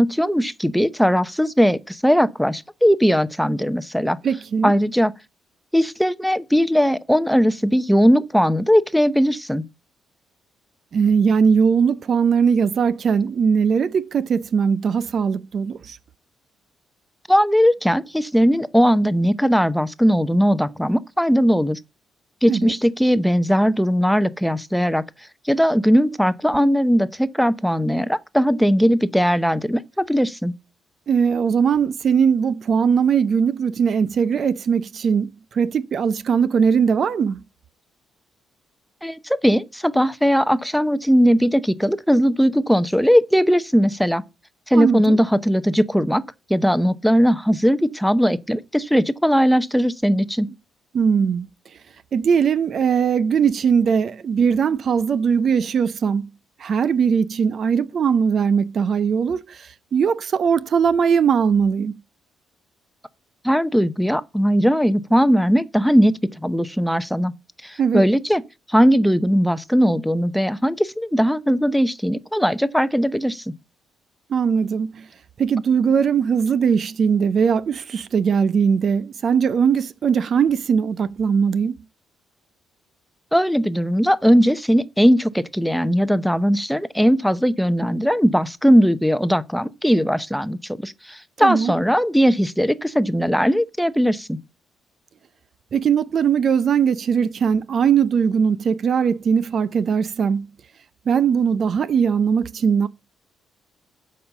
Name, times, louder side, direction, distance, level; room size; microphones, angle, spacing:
voice 1, 0.0-4.2 4.6-5.1 5.7-9.6 17.3-21.8 22.4-25.0 25.4-30.5 39.0-44.2 44.7-46.2 46.5-50.5 63.4-67.3 67.6-68.4 68.7-73.5 83.3-94.4, equal, ahead, 0.7 m, -19 dB
voice 2, 4.2-4.7 10.9-16.0 22.5-22.7 31.1-37.4 44.7-45.2 50.9-51.5 52.1-56.3 56.6-61.9 67.8-68.1 74.3-75.1 75.4-81.8 91.4-91.7 95.7-100.5 101.1-102.9, right 6 dB, 55° right, 0.5 m, -20 dB
8.4 x 5.6 x 7.0 m
cardioid pair, 90°, 0 cm